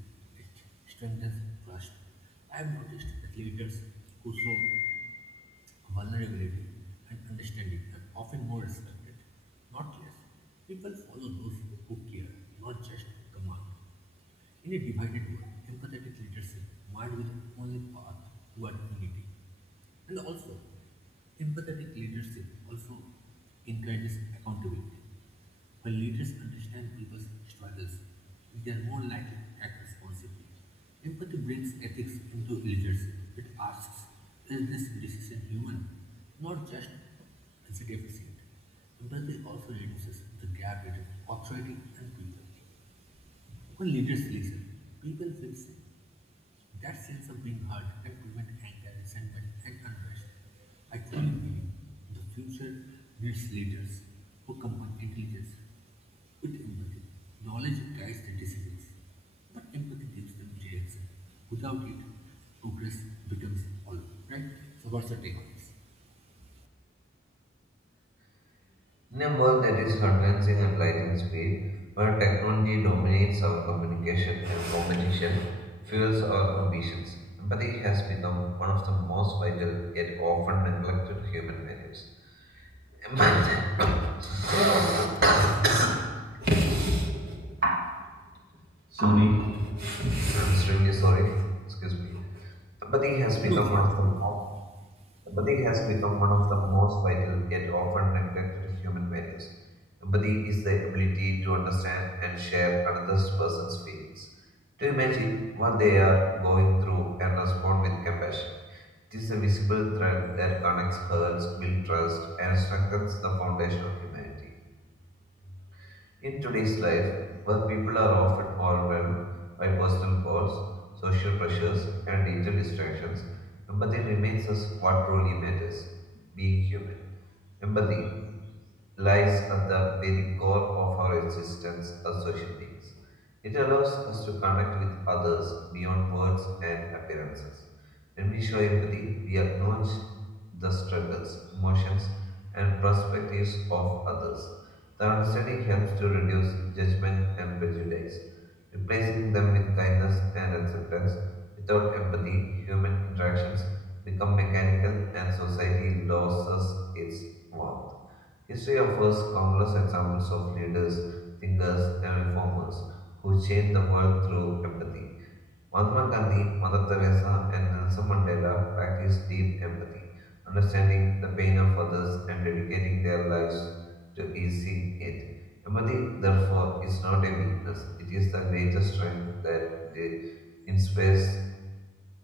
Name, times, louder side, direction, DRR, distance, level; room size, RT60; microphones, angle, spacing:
voice 1, 0.0-4.6 5.7-9.1 9.7-10.1 10.7-11.6 11.9-13.7 14.4-18.2 18.5-19.3 20.1-20.6 21.4-23.1 23.6-24.9 25.4-25.5 25.8-28.0 28.3-35.9 36.4-36.9 37.2-37.3 37.6-38.4 38.7-44.7 45.0-45.9 46.7-51.7 52.1-54.1 54.4-55.6 56.0-58.9 59.5-66.7 93.4-93.8 94.8-95.2, right 1 dB, 35° right, 6 dB, 0.7 m, -39 dB
voice 2, 4.4-4.9 69.1-71.6 72.0-75.6 75.8-82.0 83.0-86.1 86.4-88.0 88.9-91.5 91.8-92.5 92.8-94.4 95.3-99.5 100.0-104.3 104.8-108.8 109.1-114.5 115.8-117.1 117.4-119.2 119.6-120.6 121.0-123.2 123.7-125.8 126.3-127.0 127.6-128.1 129.0-132.7 133.4-137.3 138.2-140.0 140.5-142.1 142.5-144.5 145.0-148.2 148.7-151.2 151.7-153.6 154.0-157.2 157.5-157.8 158.5-162.8 163.2-165.1 165.7-170.0 170.4-173.7 174.2-175.2 175.6-180.2 180.7-181.4, equal, 55° right, 0 dB, 1.7 m, -26 dB
7.7 x 6.3 x 7.1 m, 1.3 s
head